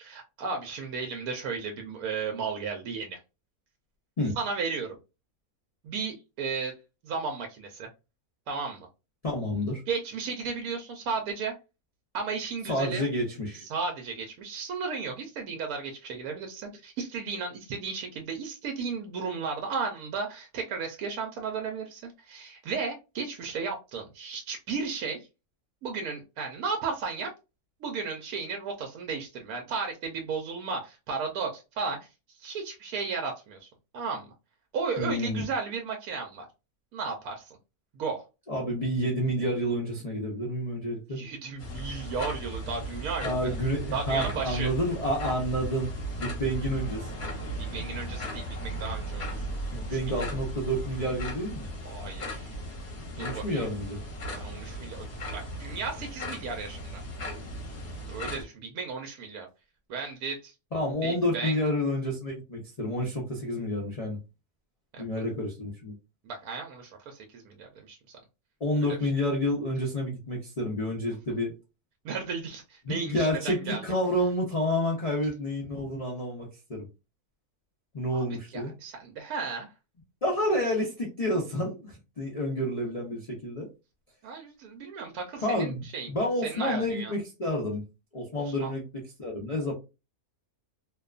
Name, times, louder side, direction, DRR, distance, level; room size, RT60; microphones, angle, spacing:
voice 1, 0.0-3.2 4.4-5.0 5.8-6.7 7.0-7.9 8.5-8.9 9.9-11.5 12.1-13.0 13.6-25.2 25.8-27.3 27.8-32.0 32.4-34.3 34.7-36.5 36.9-37.6 37.9-38.2 41.1-43.5 43.9-44.7 47.6-49.5 49.7-50.0 51.8-52.6 53.1-53.7 54.3-57.0 58.1-59.5 59.9-60.5 61.0-61.6 64.9-65.0 66.2-68.0 72.0-73.8 78.1-78.2 78.5-79.7 84.2-86.1 86.4-87.1 88.5-88.7, right 5 dB, 70° right, 3 dB, 1.0 m, -34 dB
voice 2, 9.2-9.8 12.6-13.6 35.0-35.4 38.5-41.2 43.2-45.9 46.2-47.1 49.7-51.7 53.2-54.0 60.7-64.2 65.0-65.9 68.6-71.5 72.9-76.9 77.9-78.7 80.2-83.7 85.4-85.8 86.1-87.8 88.1-89.7, equal, 70° left, -2 dB, 0.3 m, -29 dB
sound 1, 41.6-58.4, right 1 dB, 50° left, 1.0 m, -36 dB
2.7 x 2.2 x 2.3 m, 0.27 s
omnidirectional pair, 1.6 m